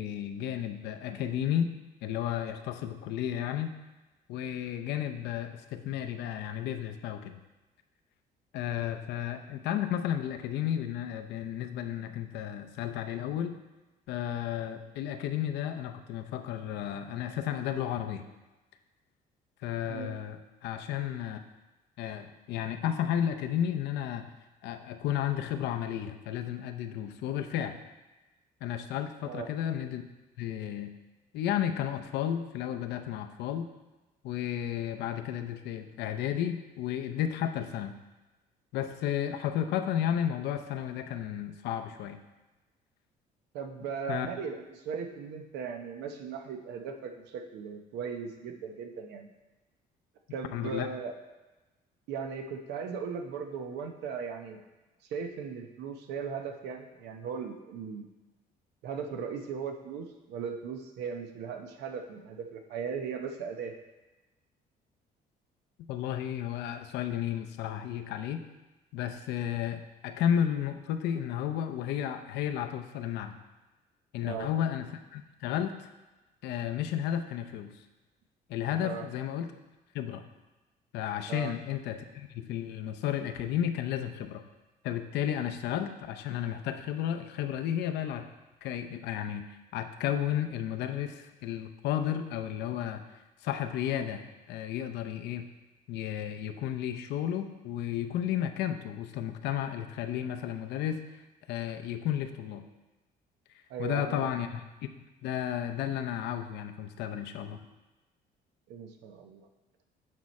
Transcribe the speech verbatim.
جانب أكاديمي اللي هو يختص بالكلية يعني، وجانب استثماري بقى يعني بيزنس بقى وكده. آه فأنت عندك مثلا بالأكاديمي بالنسبة لأنك أنت سألت عليه الأول، فالأكاديمي ده أنا كنت بفكر، أنا أساسا آداب لغة عربية، فعشان آه يعني أحسن حاجة الأكاديمي إن أنا أكون عندي خبرة عملية، فلازم أدي دروس. وبالفعل أنا اشتغلت فترة كده بندي يعني كانوا أطفال، في الأول بدأت مع أطفال وبعد كده اديت لإعدادي واديت حتى لثانوي، بس حقيقة يعني موضوع الثانوي ده كان صعب شوية. طب ف... هل شايف ان انت يعني ماشي ناحية اهدافك بشكل كويس جدا جدا يعني؟ الحمد طب لله. يعني كنت عايز اقول لك برضه، هو انت يعني شايف ان الفلوس هي الهدف يعني؟ يعني هو ال- ال- الهدف الرئيسي هو الفلوس، ولا الفلوس هي مش اله- مش هدف من اهداف الحياة، هي بس أداة؟ والله هو سؤال جميل الصراحة، أحييك عليه، بس آه، أكمل نقطتي إن هو وهي هي اللي هتوصل المعنى، إن هو اه. أنا ساعتها اشتغلت، آه، مش الهدف كان الفلوس، الهدف اه. زي ما قلت خبرة. فعشان اه. أنت تكمل في المسار الأكاديمي كان لازم خبرة، فبالتالي أنا اشتغلت عشان أنا محتاج خبرة. الخبرة دي هي بقى اللي هتك- يبقى يعني هتكون المدرس القادر أو اللي هو صاحب ريادة، آه، يقدر ي- إيه ي- يكون ليه شغله ويكون ليه مكانته وسط المجتمع، اللي تخليه مثلا مدرس آه، يكون ليه طلاب. ايوه وده طبعا يعني بالظبط. أكيد ده ده اللي أنا عاوزه يعني في المستقبل إن شاء الله. ان شاء الله.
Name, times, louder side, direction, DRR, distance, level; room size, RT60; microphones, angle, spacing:
voice 1, 0.0-1.7 2.0-3.7 4.3-7.4 8.5-13.6 14.1-18.2 19.6-21.4 22.0-24.3 24.6-27.8 28.6-30.0 30.4-30.9 31.3-33.7 34.2-38.0 38.7-42.2 44.1-44.3 50.5-50.9 65.9-68.4 68.9-73.4 74.1-75.7 76.4-77.7 78.5-79.5 79.9-80.2 80.9-84.4 84.8-88.3 88.6-89.4 89.7-93.0 93.4-95.5 95.9-101.0 101.5-102.6 103.8-104.9 105.2-107.6, left 10 dB, 80° left, 7 dB, 0.7 m, -33 dB
voice 2, 43.5-49.3 50.3-51.2 52.1-54.6 55.1-58.1 58.8-63.7 74.2-74.5 78.8-79.1 81.3-81.5 103.7-104.4 108.7-109.5, right 6 dB, 85° right, 5 dB, 0.9 m, -38 dB
8.5 x 4.7 x 4.2 m, 1.1 s
cardioid pair, 110°, 17 cm